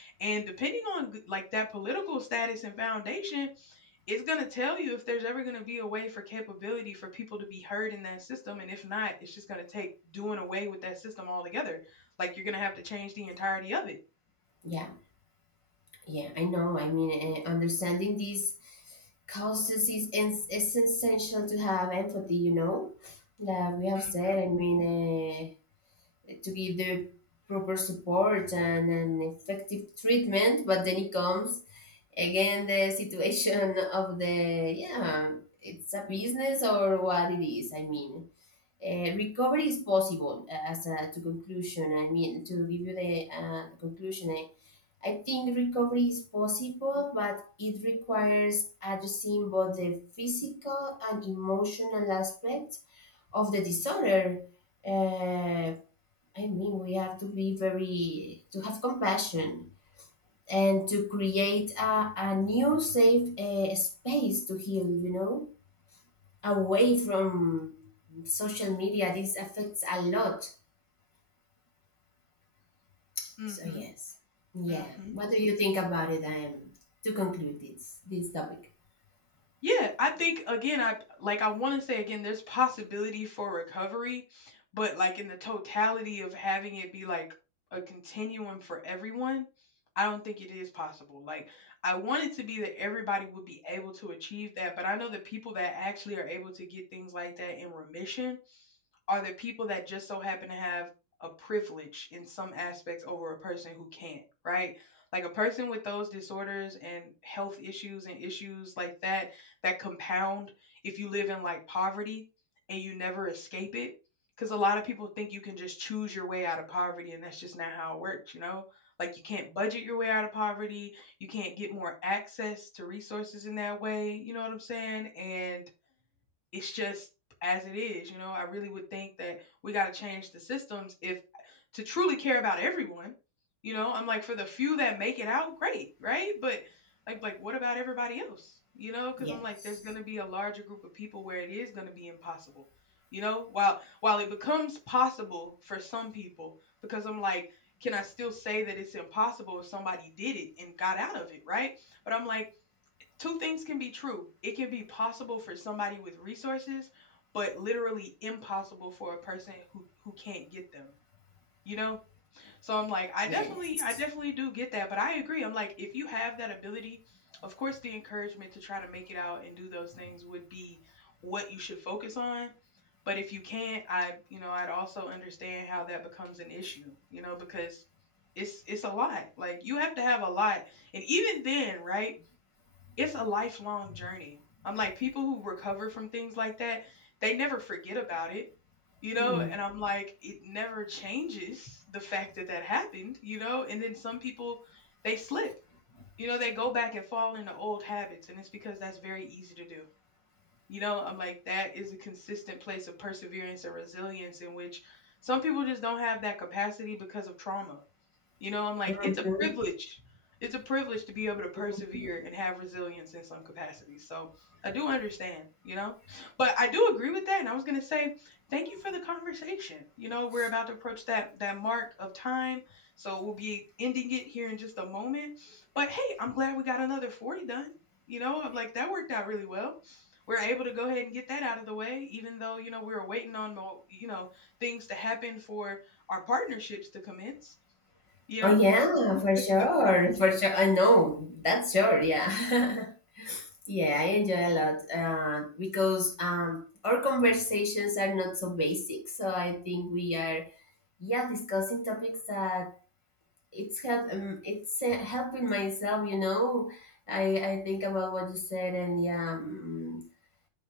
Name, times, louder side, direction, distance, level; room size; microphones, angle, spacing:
voice 1, 0.0-3.8 4.1-14.0 23.9-24.4 73.4-73.8 74.7-75.2 79.6-87.2 87.7-89.5 90.0-98.4 99.1-100.9 101.2-112.2 112.7-113.9 114.4-118.6 119.0-125.6 126.5-127.1 127.4-131.2 131.4-133.1 133.6-136.7 137.1-142.6 143.1-146.5 146.9-147.4 147.8-152.4 153.2-157.1 157.3-159.6 160.2-160.9 161.7-162.0 162.3-167.0 167.4-172.5 173.1-177.8 178.4-182.1 183.0-184.3 184.6-188.5 189.0-195.5 196.2-199.8 200.7-207.8 208.4-210.0 210.4-214.3 214.6-227.7 228.1-235.8 236.1-237.5 238.3-238.6, left 3 dB, 75° left, 3.3 m, -34 dB
voice 2, 14.6-15.0 16.1-19.0 19.3-25.5 26.3-27.1 27.5-38.2 38.8-44.5 45.0-52.7 53.0-54.5 54.8-55.8 56.3-59.7 60.5-65.5 66.4-67.8 68.1-70.5 73.2-73.9 74.5-76.7 77.0-77.8 78.1-78.6 139.2-139.4 163.3-163.5 176.6-176.7 189.1-189.5 208.9-209.5 211.6-212.1 238.4-250.5 251.0-252.8 253.5-260.1, left 1 dB, 15° left, 2.3 m, -29 dB
12.5 x 4.2 x 3.6 m
omnidirectional pair, 2.2 m